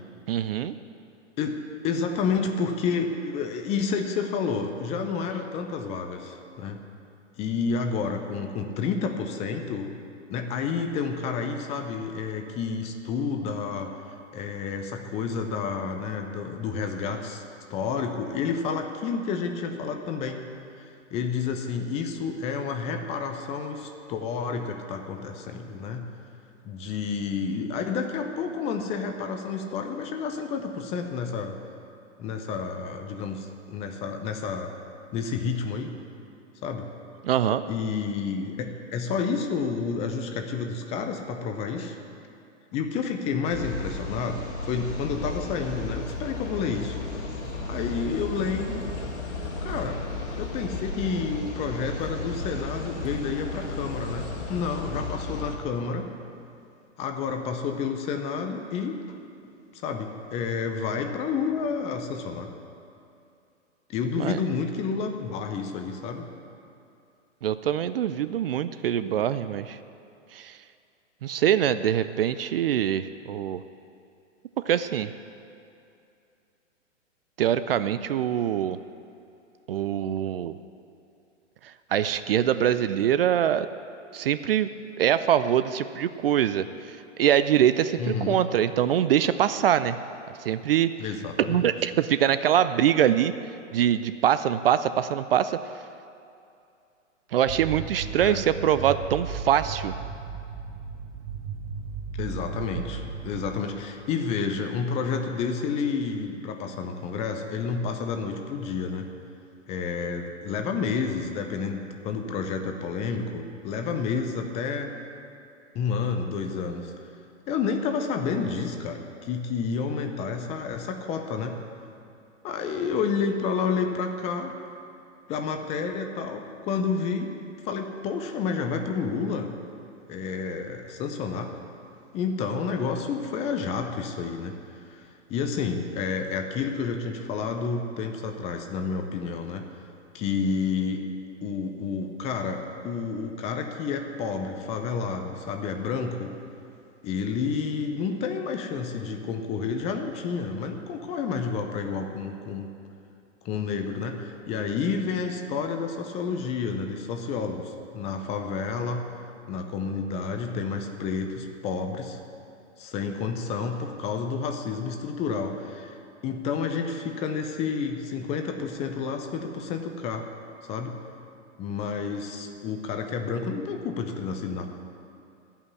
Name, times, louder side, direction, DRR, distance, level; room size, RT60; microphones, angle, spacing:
voice 1, 0.3-0.7 37.2-37.6 64.2-64.4 67.4-69.8 70.3-70.6 71.2-73.6 74.7-75.1 77.4-78.8 79.7-80.6 81.6-83.7 84.1-84.7 85.0-90.0 90.4-90.9 91.4-93.3 93.7-95.6 97.3-99.9, right 10 dB, 50° right, 13 dB, 0.4 m, -24 dB
voice 2, 1.4-6.8 7.4-9.9 10.3-14.0 14.3-17.4 17.7-20.4 20.8-26.1 26.6-31.6 32.2-34.7 35.1-36.0 36.6-36.8 37.7-42.0 42.7-47.0 47.6-48.9 49.6-50.0 50.4-56.1 57.0-59.0 59.7-62.5 63.9-66.3 88.0-88.4 91.0-91.7 98.2-98.4 102.2-109.1 109.7-115.0 115.7-116.9 117.5-121.6 122.4-124.6 125.3-127.3 127.6-129.5 130.1-131.6 132.1-134.6 134.8-139.7 140.1-141.1 141.4-146.4 147.0-152.7 153.4-159.1 159.5-162.2 162.8-170.3 170.7-171.0 171.6-174.7, left 5 dB, 15° left, 5 dB, 0.6 m, -30 dB
sound 1, 43.5-55.6, left 3 dB, 60° left, 2.0 m, -34 dB
sound 2, 97.5-103.5, right 6 dB, 25° right, 0.8 m, -35 dB
13.5 x 5.7 x 8.2 m, 2.6 s
hypercardioid pair, 125°, 37 cm